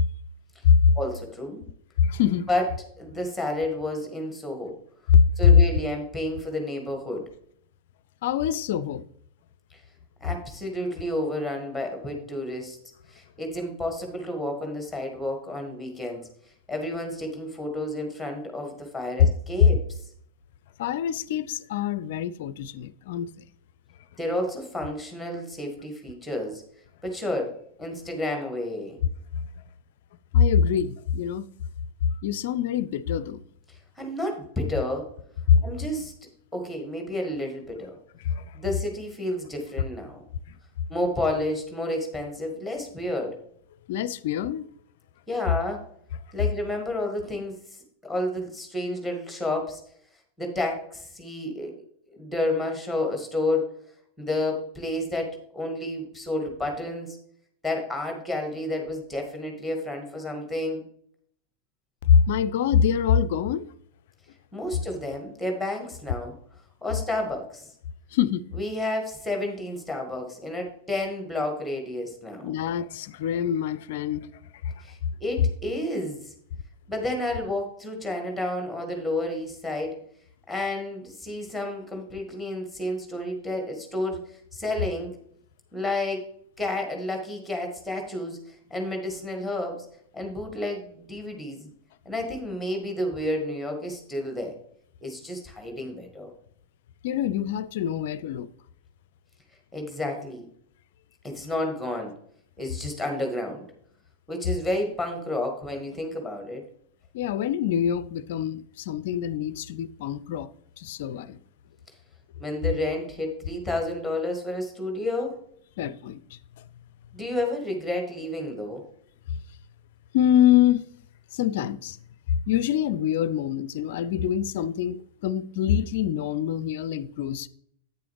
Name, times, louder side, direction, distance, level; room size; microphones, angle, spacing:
voice 1, 0.9-1.7 2.5-2.7 3.0-4.8 5.4-7.3 9.7-9.8 10.2-12.8 13.1-16.3 16.7-20.0 24.2-26.6 27.0-29.0 33.7-35.1 35.6-36.1 36.5-38.0 38.5-40.2 40.9-43.4 45.3-45.8 46.3-49.8 50.4-51.7 52.1-53.7 54.2-57.2 57.6-60.8 64.5-66.3 66.8-67.7 68.5-72.5 74.8-76.3 76.9-80.0 80.5-85.1 85.7-86.3 86.6-89.9 90.1-91.7 92.0-94.6 95.0-96.3 99.7-100.4 101.2-102.1 102.6-103.6 104.3-106.6 112.4-115.4 117.1-118.8, left 1 dB, ahead, 1.7 m, -30 dB
voice 2, 2.0-2.5 5.1-5.2 8.2-9.0 19.2-19.3 20.8-23.3 30.3-31.4 32.2-33.4 35.5-35.6 38.2-38.4 43.9-44.7 62.1-63.7 68.1-68.4 72.4-74.3 74.6-74.7 97.0-98.5 107.1-110.5 110.8-111.4 115.8-116.2 120.1-120.8 121.3-122.0 122.5-127.5, left 8 dB, 55° left, 0.4 m, -24 dB
9.1 x 6.8 x 3.2 m
figure-of-eight pair, 90°, 0 cm